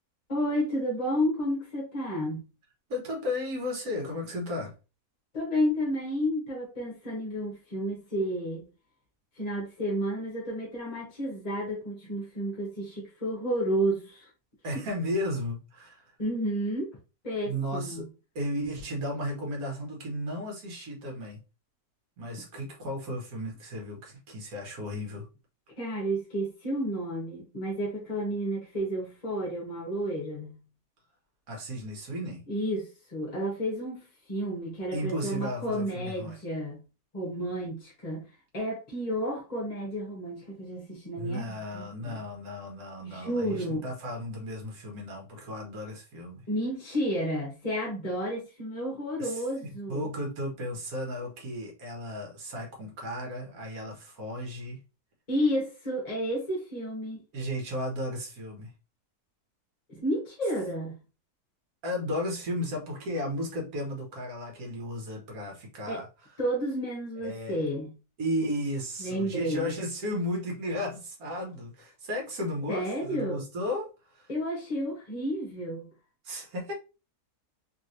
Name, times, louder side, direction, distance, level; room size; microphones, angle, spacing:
voice 1, 0.3-2.4 5.3-8.7 9.4-14.3 16.2-17.0 17.2-18.1 25.8-30.6 32.5-36.8 37.1-42.2 43.0-43.9 46.5-50.1 55.3-57.2 59.9-60.9 65.9-66.0 66.4-67.9 69.0-69.7 72.7-73.4 74.3-75.9, equal, 30° left, 0.9 m, -31 dB
voice 2, 2.9-4.7 8.2-8.3 14.6-16.0 17.4-18.1 18.3-21.4 22.2-25.3 31.5-32.4 34.9-36.4 41.2-46.4 49.2-49.4 49.9-54.8 57.3-58.7 61.8-66.1 67.2-67.6 68.2-74.3 76.2-76.7, left 1 dB, 70° right, 1.4 m, -34 dB
3.2 x 3.0 x 2.6 m
omnidirectional pair, 1.6 m